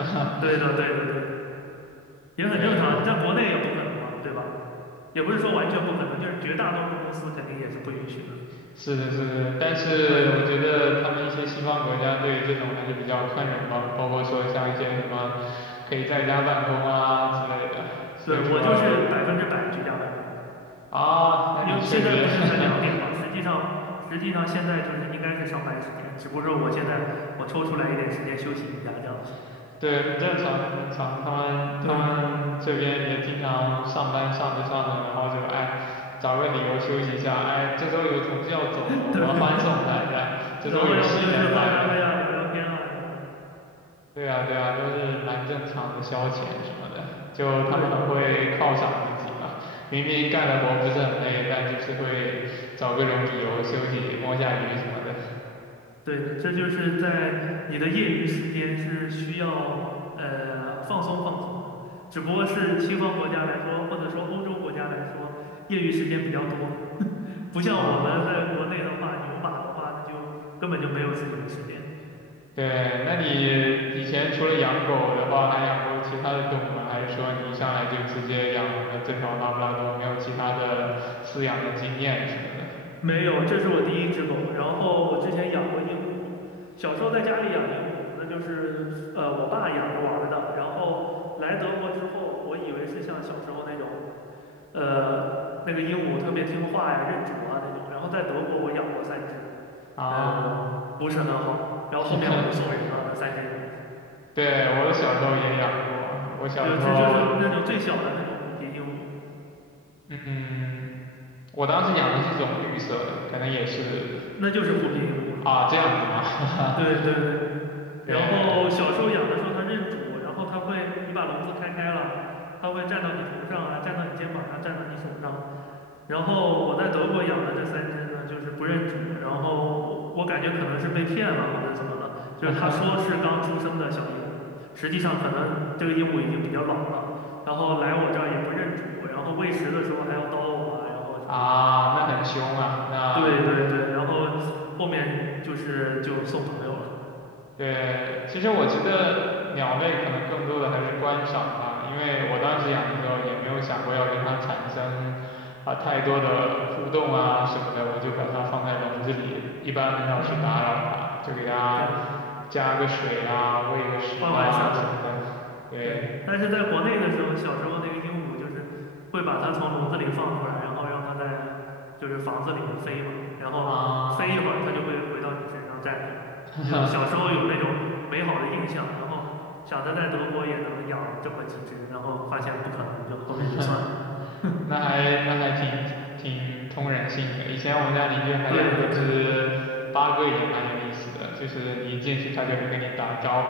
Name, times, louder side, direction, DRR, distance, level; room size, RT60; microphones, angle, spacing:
voice 1, 0.4-1.4 2.4-4.5 5.1-8.4 10.1-10.3 18.3-20.3 21.6-23.6 24.1-29.2 31.8-32.0 38.8-39.7 40.6-43.2 47.7-47.9 56.1-59.8 60.2-61.7 62.1-66.7 67.3-70.3 70.6-71.8 83.0-86.3 86.8-91.0 91.4-94.0 94.7-95.2 95.6-99.5 100.1-100.5 101.0-101.6 101.9-103.7 106.6-109.0 114.4-115.4 116.8-117.4 118.1-122.1 122.6-125.4 126.1-134.4 134.8-137.0 137.5-141.5 143.1-144.5 144.8-146.9 160.2-160.5 161.8-161.9 164.1-164.8 165.8-166.0 166.3-168.6 169.1-171.6 172.0-173.7 174.2-176.1 176.6-177.7 178.1-179.2 179.7-183.8 184.4-184.6 188.5-189.2, left 1 dB, 85° left, 2 dB, 1.0 m, -26 dB
voice 2, 2.6-2.9 8.8-19.0 20.9-22.7 29.8-41.9 44.2-55.3 67.8-68.2 72.6-82.7 100.0-100.6 102.1-102.4 104.4-107.2 110.1-110.9 111.5-114.3 115.4-116.8 118.1-118.5 132.4-132.8 141.3-143.3 147.6-149.2 149.5-162.1 162.5-165.4 165.7-166.1 173.6-174.3 176.5-176.9 183.3-183.7 184.3-184.4 184.7-185.8 186.2-193.4, left 1 dB, 25° left, -1 dB, 0.8 m, -25 dB
7.8 x 7.1 x 5.3 m, 2.7 s
head